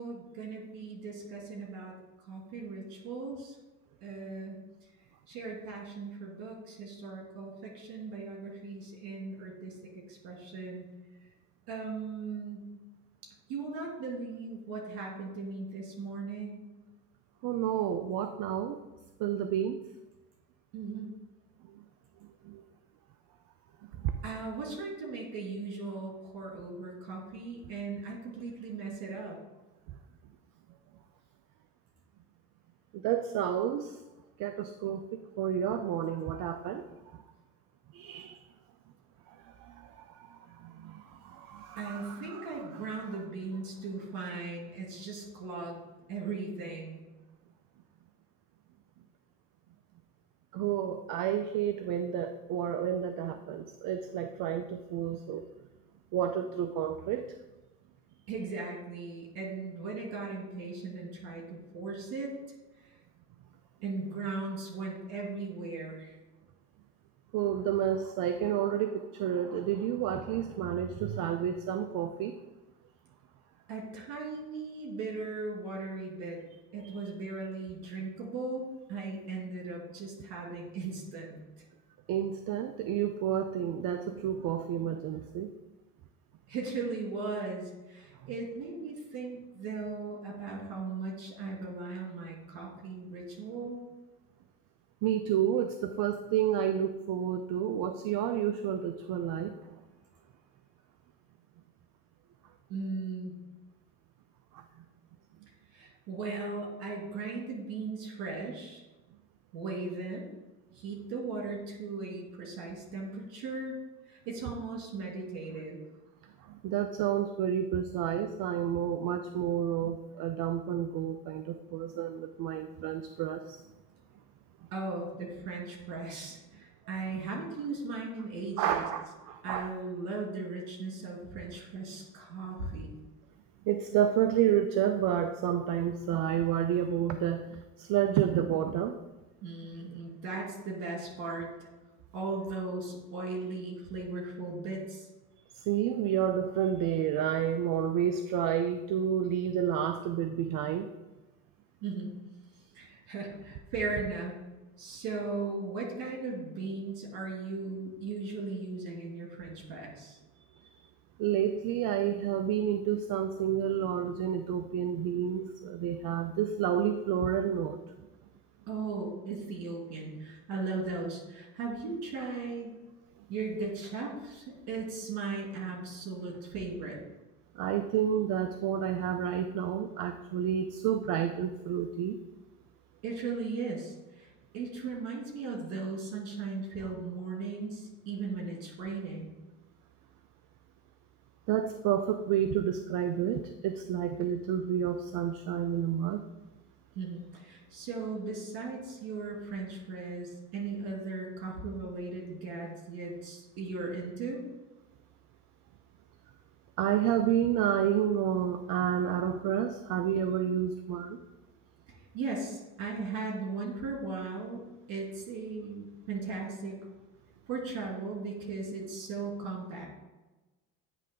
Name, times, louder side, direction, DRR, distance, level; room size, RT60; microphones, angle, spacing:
voice 1, 0.0-1.9 2.3-3.6 4.0-4.6 5.3-10.8 11.7-12.7 13.5-16.7 20.7-21.1 24.2-29.4 41.8-45.8 46.1-47.0 58.3-62.3 63.8-66.1 73.7-76.4 76.7-81.6 86.5-93.8 102.7-103.3 105.7-108.8 109.5-110.3 110.7-113.8 114.1-115.8 124.7-128.9 129.4-133.0 139.4-141.7 142.1-145.1 151.8-152.1 152.7-154.3 154.8-160.2 168.7-172.7 173.3-177.0 183.0-189.3 196.9-204.4 212.1-214.6 214.9-216.8 217.5-219.9, right 4 dB, 80° right, -1 dB, 2.6 m, -38 dB
voice 2, 17.4-18.8 19.2-19.8 22.5-22.6 24.0-24.2 33.0-34.0 34.4-35.0 35.4-36.8 37.9-38.4 39.6-39.9 40.2-40.3 40.5-42.5 50.5-55.4 56.1-57.3 67.3-72.3 76.8-76.9 82.1-85.5 95.0-99.5 104.5-104.6 116.6-123.6 128.6-129.7 133.7-138.9 145.5-150.9 161.2-167.8 177.6-182.2 191.5-196.2 206.8-211.2, right 10 dB, 60° right, 9 dB, 0.6 m, -30 dB
9.6 x 3.3 x 5.2 m, 1.1 s
supercardioid pair, 90°, 37 cm